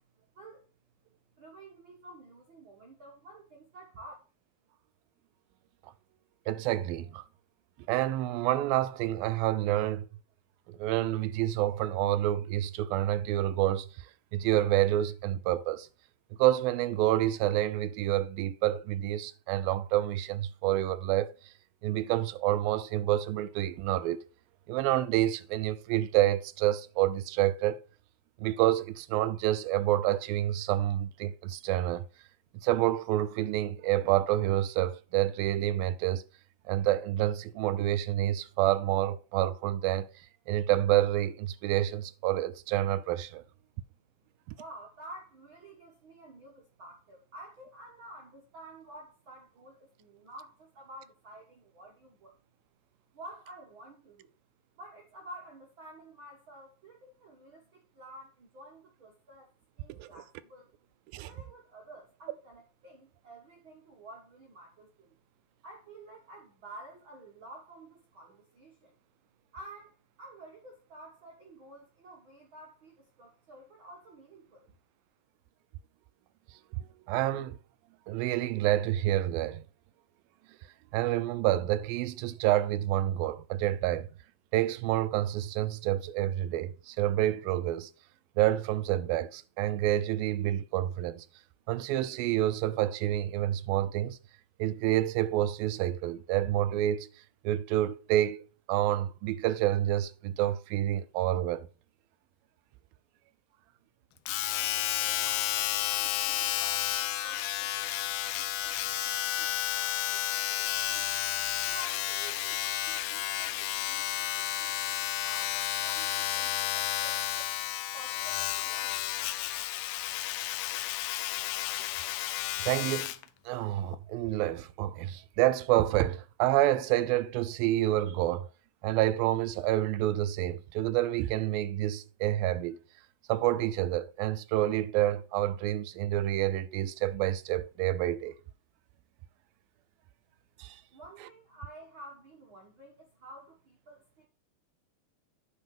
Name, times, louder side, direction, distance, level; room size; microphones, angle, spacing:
voice 1, 0.3-0.7 1.3-4.1 43.7-43.8 44.5-52.3 53.1-54.3 54.8-59.5 59.8-60.7 61.1-65.1 65.6-68.9 69.5-74.7 104.5-111.1 111.5-117.5 117.9-119.1 140.9-144.3, right 1 dB, 60° right, 1.3 m, -51 dB
voice 2, 6.5-7.2 7.9-10.1 10.8-13.9 14.3-15.9 16.4-21.3 21.8-24.2 24.7-27.8 28.4-32.0 32.6-36.2 36.7-40.1 40.5-43.4 60.0-60.1 61.2-61.3 77.1-77.6 78.1-79.7 80.9-84.1 84.5-87.9 88.4-91.3 91.7-94.2 94.6-97.1 97.4-101.7 122.6-123.1 123.5-128.5 128.8-132.8 133.3-138.3 140.6-140.8, right 14 dB, 85° right, 2.4 m, -28 dB
Domestic sounds home sounds, 104.3-123.2 123.9-124.0, left 14 dB, 85° left, 2.3 m, -32 dB
9.5 x 4.1 x 5.1 m
omnidirectional pair, 4.1 m